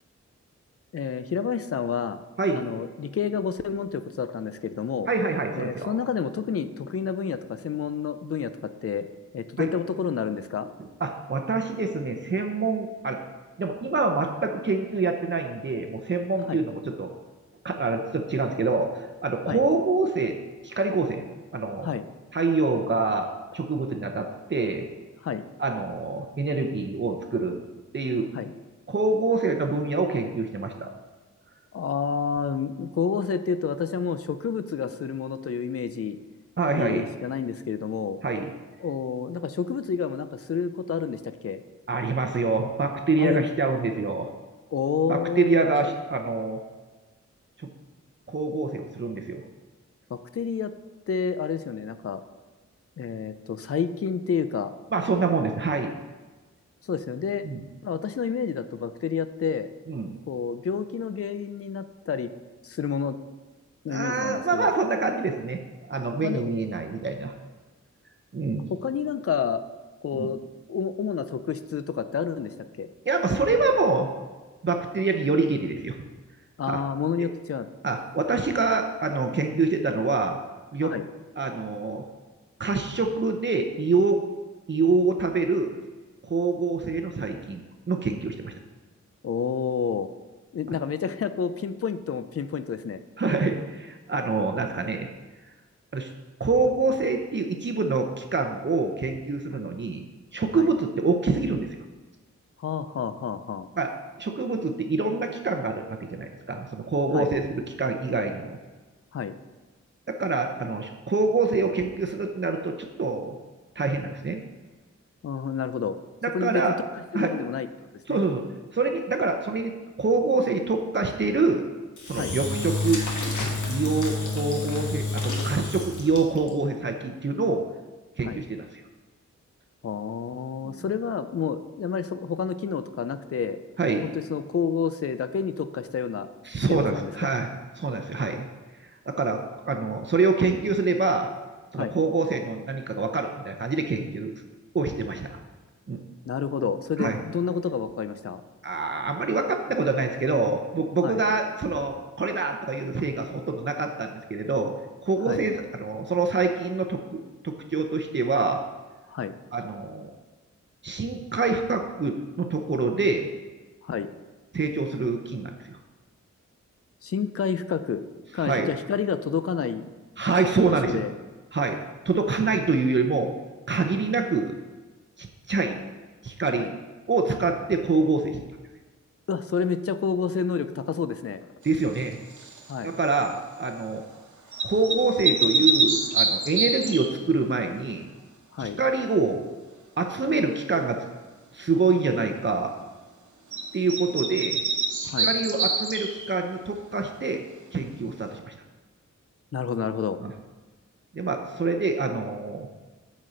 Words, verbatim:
えー平林さんははい。あの理系がご専門ということだったんですけれども、はいはいはい、そうでえーすよ。その中でも特に得意な分野とか専門の分野とかって、えーと、どういったはい。ところになるんですか？あ、私ですね、専門、あ、でも今は全く研究やってないんで、もう専門っはい、ていうのもちょっと、か、あ、ちょっと違うんですけど、あの、光はい、合成、光合成、あの、はい、太陽が植物に当たって、はい、あの、エネルギーを作るっていうはい。光合成の分野を研究してました。ああ、光合成っていうと私はもう植物がするものというイメージ、はいはえーしかない。いんですけれども、はい。おー、なんか植物以外もなんかすることあるんでしたっけ？ありますよ。バクテリアがしちある。ゃうんですよ。バクテリアがし、おー、あの、ちょ光合成をするんですよ。バクテリアってあれですよね、なんか、えっと、細菌っていうか、まあ、そんなもんです。はい。そうですよ。で、うん。まあ私のイメージだとバクテリアって、うん。こう、病気の原因になったりするもののイメージなんでああ、まあまあ、そんすけど、な感じですね。あの、目まあでも、に見えないみたいな。うん。他になんか、うん。こう、お主な側室とかってあるんでしたっけ？いや、まあ、それはもう、バクテリアによりけりですよ。ああ、もあ、のによって違う。あ、私が、あの、研究してたのは、よ、はい。あの、褐色で硫黄、硫黄を食べる光合成の細菌の研究をしてましおお、え、なんかめちゃくちゃこう、ピンポイントもピンポイントですね。た。はい。あの、なんですかね。あの光合成っていう一部の器官を研究するのに、植はい。物って大きすぎるんですよ。はあはあはあはあ。まあ、植物っていろんな器官があるわけじゃないですか。その光合成すはい。る器官以外にも。はい。だから、あの、光合成を研究するってなると、ちょっと大変なんですね。ああ、なるほど。そだこに別に特化しから、てるわけでもないってことですそうそうね。そう。それに、だから、それに光合成に特化している、そのはい。緑色硫黄光合成、あと褐色硫黄光合成細菌っていうのを研究はい。してたんですよ。ああ、それはもう、あまりそ他の機能とかなくて、もう本当にはい。その光合成だけに特化したような生そうなんです。物なんですか？はい。そうなんですよ。はい。だから、あの、それを研究すれば、そのはい。光合成の何かがわかるみたいな感じで研究をしてました。うん。なるほど。それでどんはい。なことが分かりました？あーあんまり分かったことはないですけど、ぼ僕はい。がそのこれだとかいう成果はほとんどなかったんですけれど、光合はい。成あのその細菌の特特徴としては、はい。あの深海深くのところではい。成長する菌なんですよ。深海深く、かなり、じゃあはい。光が届かないはい、そうなんですよ。場所で、はい。届かないというよりも、限りなくちっちゃい光を使って光合成してたんですよ。うわ、それめっちゃ光合成能力高そうですね。ですよね。はい。だから、あの、光合成というあのエネルギーを作る前に、はい。光を集める期間がすごいんじゃないかっていうことで、はい。光を集める期間に特化して研究をスタートしました。なるほど、なるほど。で、まあ、それで、あの、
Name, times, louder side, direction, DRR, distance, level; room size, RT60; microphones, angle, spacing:
voice 1, 0.9-2.2 2.5-5.1 5.5-8.5 8.8-9.1 9.3-10.7 16.5-16.6 19.5-19.6 21.8-22.0 25.2-25.4 28.3-28.5 31.7-36.2 36.7-38.2 38.8-41.6 43.2-43.5 44.7-45.9 50.1-50.7 51.1-52.2 53.0-54.7 56.8-57.5 57.8-59.7 60.3-62.3 62.6-63.2 63.8-64.7 66.2-66.5 68.7-69.6 70.0-70.4 70.7-72.9 76.6-77.7 80.8-81.1 89.2-90.1 90.5-93.0 100.6-100.7 102.6-103.7 107.1-107.3 109.1-109.4 115.2-116.0 116.3-117.7 118.1-118.2 122.2-122.4 128.2-128.4 129.8-133.6 134.0-136.3 136.7-137.3 141.8-141.9 146.3-148.4 151.0-151.2 155.3-155.4 159.1-159.3 163.8-164.1 167.0-168.0 168.3-169.9 170.8-171.1 176.6-176.7 179.3-181.4 182.7-182.9 188.5-188.8 195.0-195.3 199.5-200.2, left 7 dB, 50° left, 12 dB, 0.5 m, -29 dB
voice 2, 5.1-5.9 9.6-9.7 11.0-13.2 13.6-17.1 17.6-20.4 20.6-21.2 21.5-21.9 22.3-23.3 23.5-24.9 25.6-27.6 27.9-28.3 28.9-30.9 36.6-37.0 38.2-38.5 41.9-44.3 45.1-46.6 47.6-47.7 48.3-49.4 54.9-55.9 57.4-57.6 59.9-60.2 63.9-65.6 65.9-67.3 68.3-68.7 70.1-70.3 73.1-74.1 74.6-76.0 76.7-76.8 77.8-80.4 80.7-80.9 81.4-82.0 82.6-84.2 84.7-85.7 86.2-88.5 93.2-95.1 95.9-96.1 96.4-100.0 100.3-101.7 103.8-103.9 104.2-108.6 110.1-113.4 113.8-114.4 116.2-116.8 117.1-117.3 118.1-118.4 118.7-119.7 120.0-121.6 122.1-123.0 123.7-127.6 128.2-128.7 130.6-130.8 133.8-134.0 136.5-137.5 137.8-138.5 139.1-139.4 139.7-141.3 141.7-144.3 144.7-145.4 145.9-146.0 147.0-147.2 148.6-154.7 155.0-158.6 159.5-160.1 160.8-163.3 164.5-165.8 168.4-168.7 170.2-171.0 171.5-171.8 172.1-173.3 173.7-174.6 175.2-175.8 176.2-176.7 177.1-178.5 181.6-182.2 182.8-184.0 184.6-188.1 188.6-189.4 190.0-191.0 191.5-192.7 193.7-194.6 195.0-197.4 197.7-198.5 200.2-200.3 201.1-202.7, right 3 dB, 40° right, 5 dB, 0.7 m, -26 dB
Engine / Drill, 122.0-126.5, left 2 dB, 80° left, 1.4 m, -29 dB
sound 1, 182.4-182.7 184.5-187.1 193.5-193.6 193.9-196.3, right 4 dB, 80° right, 1.0 m, -24 dB
8.8 x 4.2 x 6.3 m, 1.3 s
wide cardioid pair, 115°, 29 cm